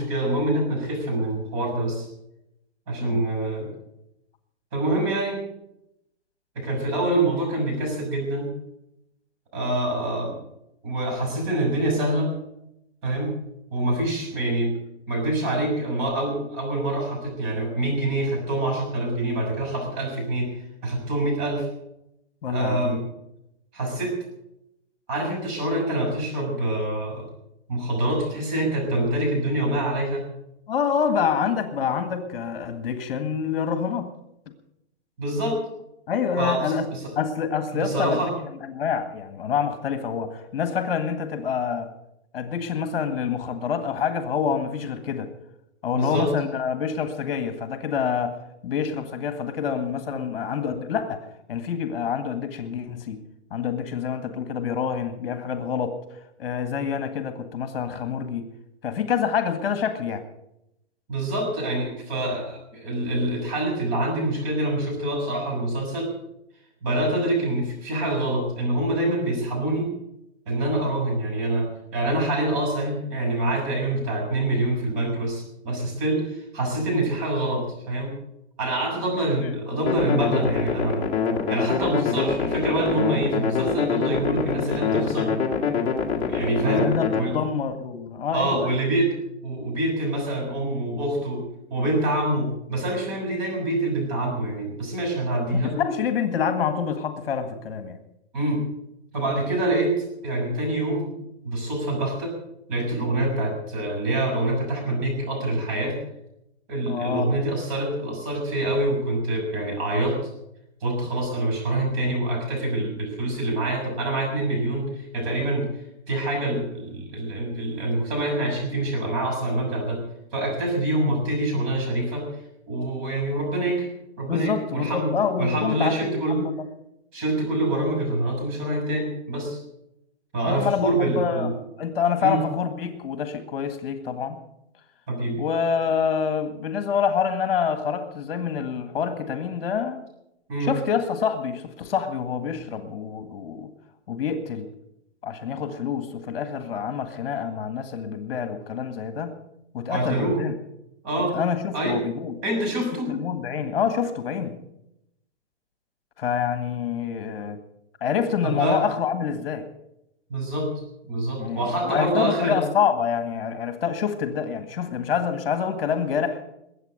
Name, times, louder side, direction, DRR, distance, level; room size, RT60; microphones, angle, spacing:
voice 1, 0.0-2.1 2.9-3.7 4.7-5.4 6.5-8.5 9.5-10.4 10.8-12.3 13.0-13.3 13.7-14.7 15.1-20.5 20.8-21.7 22.5-23.0 23.7-24.2 25.1-27.3 27.7-30.2 35.2-35.6 36.4-37.1 37.7-38.3 45.9-46.3 61.1-66.1 66.8-69.9 70.4-78.1 78.6-81.1 81.5-85.3 86.3-86.9 87.2-87.4 88.3-89.1 89.4-91.4 91.7-95.7 98.3-98.6 99.1-101.2 101.4-102.3 102.7-106.0 106.7-110.2 110.8-115.7 116.1-120.0 120.3-123.9 124.2-125.1 125.4-126.4 127.1-129.6 130.3-131.5 132.2-132.4 135.1-135.4 140.5-140.7 149.9-150.4 151.0-151.4 151.7-152.0 152.4-153.1 158.4-158.8 160.3-160.7 161.0-162.6, right 1 dB, 30° right, 1 dB, 6.7 m, -25 dB
voice 2, 22.4-23.0 30.7-34.1 36.1-36.9 37.2-38.2 38.6-41.9 42.3-45.3 45.8-48.4 48.6-53.2 53.5-56.0 56.4-58.5 58.8-60.2 79.4-79.5 86.6-88.7 95.5-98.0 106.9-107.3 124.2-126.7 130.4-134.4 135.4-140.0 140.6-143.7 144.1-144.7 145.2-149.4 149.7-150.5 151.3-152.4 152.9-154.6 156.2-157.6 158.0-159.7 161.4-166.4, left 7 dB, 55° left, 7 dB, 1.9 m, -27 dB
sound 1, 79.9-87.2, left 6 dB, 20° left, 1.7 m, -25 dB
21.5 x 9.0 x 6.6 m, 0.85 s
hypercardioid pair, 165°, 34 cm